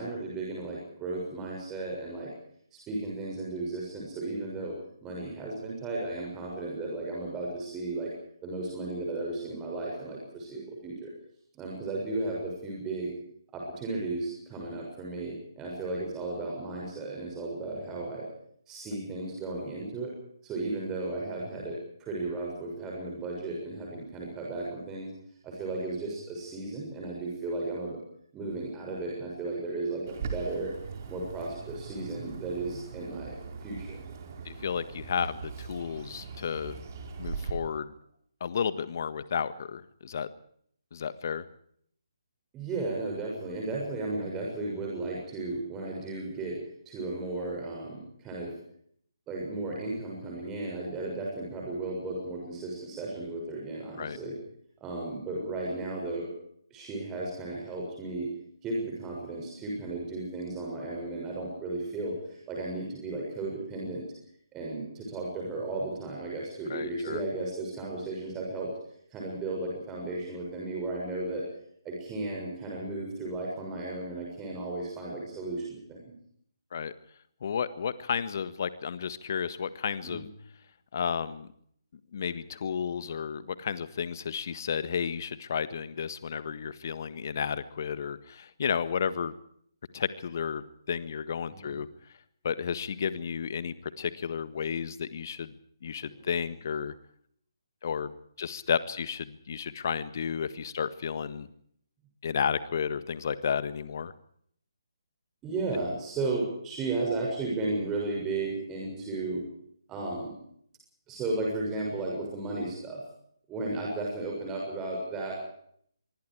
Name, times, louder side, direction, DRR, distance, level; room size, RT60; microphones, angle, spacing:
voice 1, 0.0-2.3 2.7-8.1 8.4-11.1 11.5-13.1 13.5-18.3 18.7-20.1 20.4-25.1 25.4-28.0 28.3-30.7 31.1-34.0 42.5-48.6 49.3-54.4 54.8-56.3 56.7-58.3 58.6-64.0 64.5-68.7 69.1-71.4 71.8-76.0 80.0-80.3 91.5-91.8 105.4-109.4 109.9-110.4 111.1-113.0 113.5-115.3, right 2 dB, 15° right, -2 dB, 6.7 m, -34 dB
Bird, 30.1-37.5, right 5 dB, 35° right, 4.7 m, -40 dB
voice 2, 34.4-36.8 37.2-37.9 38.4-40.3 40.9-41.4 54.0-54.2 66.7-67.2 76.7-76.9 77.4-80.3 80.9-81.5 82.1-89.3 89.9-91.9 92.4-95.5 95.8-96.9 97.8-98.1 98.4-101.5 102.2-104.1, left 7 dB, 45° left, 14 dB, 1.6 m, -32 dB
25.5 x 23.0 x 4.8 m, 0.65 s
figure-of-eight pair, 145°, 2 cm